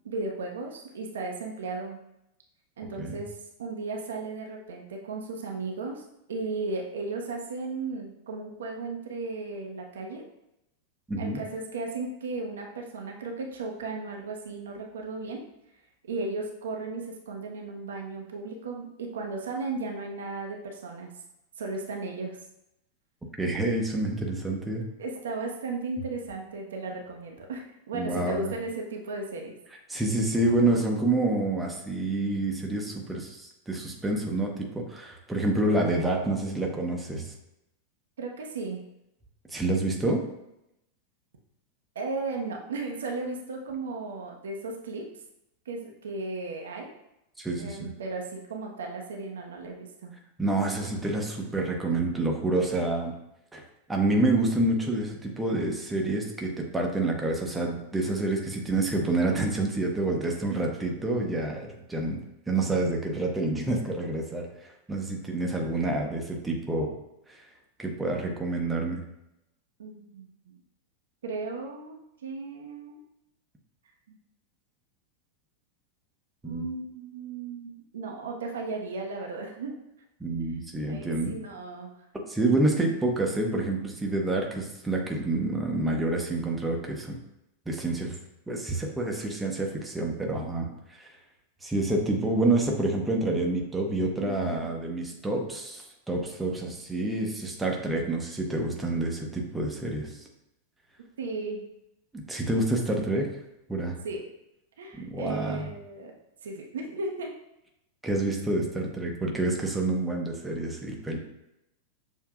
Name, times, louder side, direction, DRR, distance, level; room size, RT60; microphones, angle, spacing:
voice 1, 0.0-2.0 2.8-3.3 3.6-6.0 6.3-10.2 11.1-15.4 16.0-21.1 21.6-22.4 25.0-29.6 38.2-38.8 41.9-45.0 45.7-46.9 47.6-50.1 60.5-60.6 69.8-70.6 71.2-73.1 74.1-74.2 76.4-79.8 80.4-80.5 80.9-82.0 94.2-94.8 101.2-101.6 104.0-104.3 104.8-106.1 106.4-107.3, right 3 dB, 65° right, 1 dB, 0.6 m, -35 dB
voice 2, 11.1-11.4 23.4-24.9 27.9-28.5 29.9-37.3 39.5-40.2 47.4-47.9 50.4-53.1 53.5-53.6 53.9-62.2 62.5-64.5 64.9-66.9 67.3-67.4 67.8-69.0 76.4-76.7 80.2-81.4 82.3-87.2 87.7-88.2 88.5-91.1 91.6-100.2 102.1-103.3 103.7-104.0 104.9-105.7 108.0-111.2, right 2 dB, 10° right, 0 dB, 0.7 m, -28 dB
6.6 x 2.6 x 2.4 m, 0.85 s
figure-of-eight pair, 90°, 0 cm